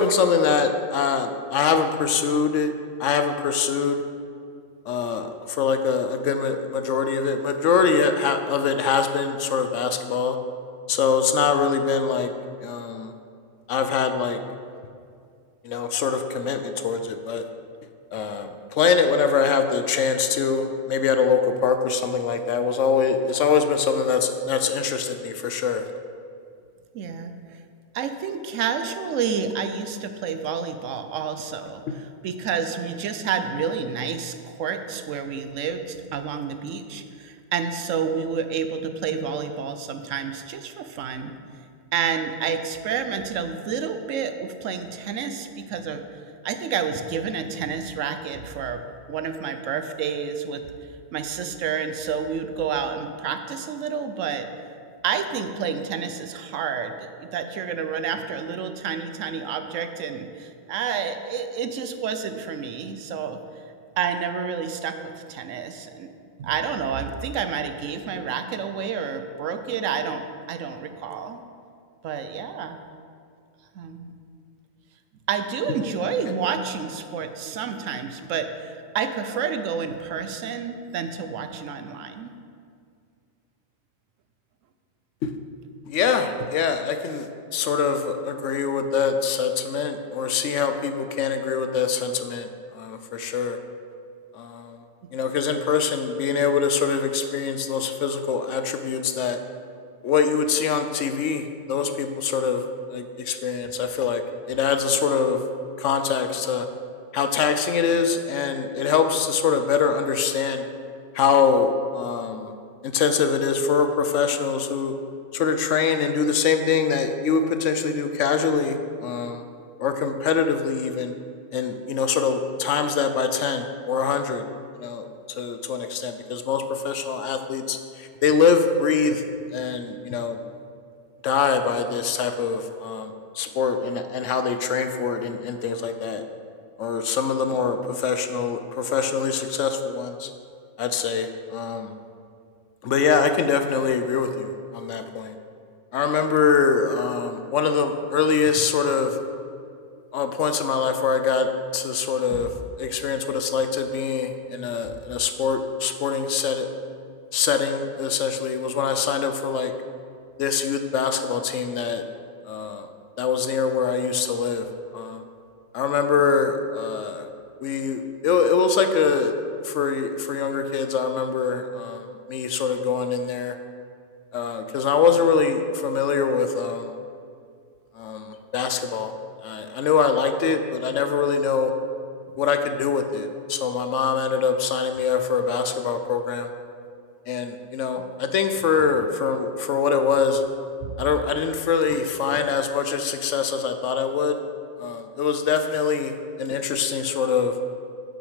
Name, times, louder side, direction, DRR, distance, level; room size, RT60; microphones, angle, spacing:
voice 1, 0.0-2.7 3.0-4.0 4.9-10.4 10.9-12.3 12.6-13.1 13.7-14.4 15.6-17.4 18.1-25.8 76.3-76.4 85.2-85.3 85.9-93.6 94.3-94.8 95.1-99.4 100.0-102.6 102.9-104.2 104.5-105.4 105.8-106.7 107.1-110.7 111.1-112.5 112.8-114.9 115.3-119.4 119.8-121.1 121.5-124.5 124.7-129.2 129.5-130.4 131.2-136.2 136.8-140.3 140.8-141.9 142.8-145.4 145.9-149.2 150.1-152.5 152.8-156.7 157.3-159.7 160.4-162.0 162.5-162.9 163.2-164.7 164.9-165.2 165.7-167.3 167.6-169.3 169.6-173.6 174.3-177.0 177.9-179.1 179.4-181.7 182.4-186.5 187.3-190.4 191.0-194.4 194.8-197.5, left 6 dB, 75° left, 8 dB, 0.9 m, -23 dB
voice 2, 26.9-27.3 27.9-41.3 41.9-48.8 49.1-50.7 51.1-54.5 55.0-63.4 64.0-66.1 66.4-71.4 72.0-72.8 73.7-74.2 75.3-82.3 152.3-152.5 188.0-188.1 190.8-191.0, right 6 dB, 75° right, 9 dB, 1.0 m, -29 dB
8.2 x 6.2 x 4.9 m, 2.3 s
omnidirectional pair, 1.3 m